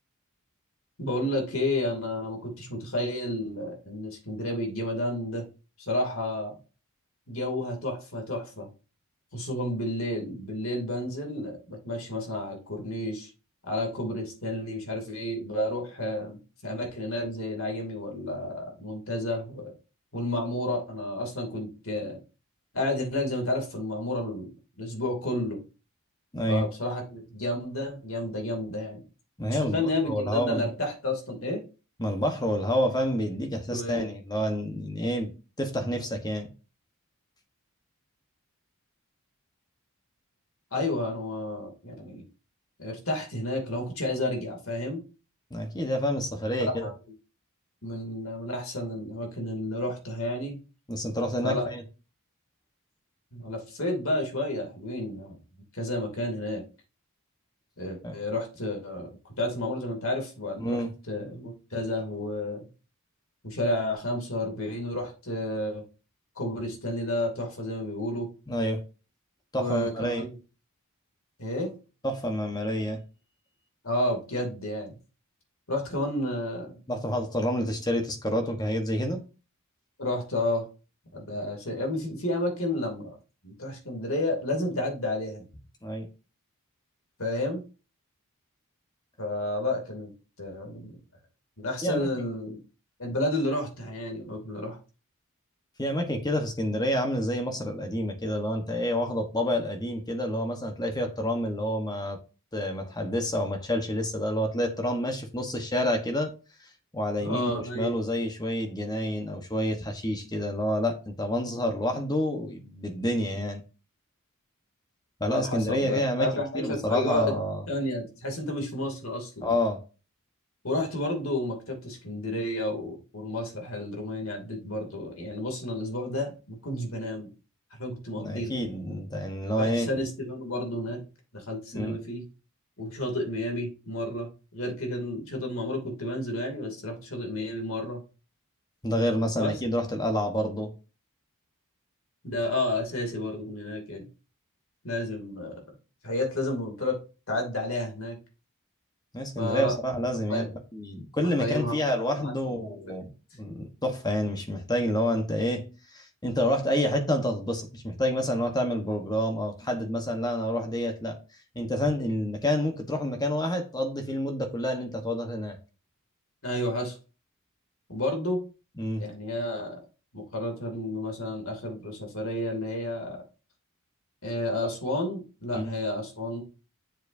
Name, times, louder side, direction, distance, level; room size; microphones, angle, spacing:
voice 1, 1.0-5.5 5.8-6.6 7.3-8.7 9.3-13.3 13.6-19.7 20.1-22.2 22.7-25.6 26.5-29.0 29.7-31.6 33.7-34.1 40.7-42.2 42.8-45.0 46.7-46.9 47.8-50.6 51.4-51.7 53.3-55.4 55.7-56.6 57.8-59.1 59.4-62.7 63.4-65.8 66.4-68.3 69.5-70.4 71.4-71.7 73.8-75.0 75.7-76.8 80.0-80.7 81.1-83.2 83.4-85.5 87.2-87.6 89.2-90.1 90.4-91.0 91.6-92.6 93.0-94.8 107.2-107.9 115.3-117.4 117.7-119.6 120.6-127.3 127.8-128.6 129.6-131.0 131.3-132.2 132.8-138.0 139.4-139.5 142.2-144.1 144.8-145.6 146.0-147.0 147.3-148.2 149.4-149.8 150.3-150.4 151.4-151.8 152.2-152.9 166.4-167.0 167.9-168.4 169.0-169.8 170.1-173.2 174.2-176.4, left 1 dB, 65° left, 2.6 m, -31 dB
voice 2, 26.3-26.6 29.4-30.6 32.0-35.3 35.6-36.5 45.5-46.9 50.9-51.8 58.0-58.1 60.6-60.9 68.5-68.8 69.5-70.2 72.0-73.0 76.9-79.2 85.8-86.1 91.8-92.1 95.8-102.2 102.5-106.3 106.9-113.6 115.2-117.6 119.4-119.8 128.1-129.9 131.7-132.0 138.8-140.7 149.1-150.4 150.7-161.2 161.5-165.6 168.8-169.0 175.6-175.7, equal, 20° left, 1.1 m, -28 dB
7.4 x 7.1 x 2.7 m
head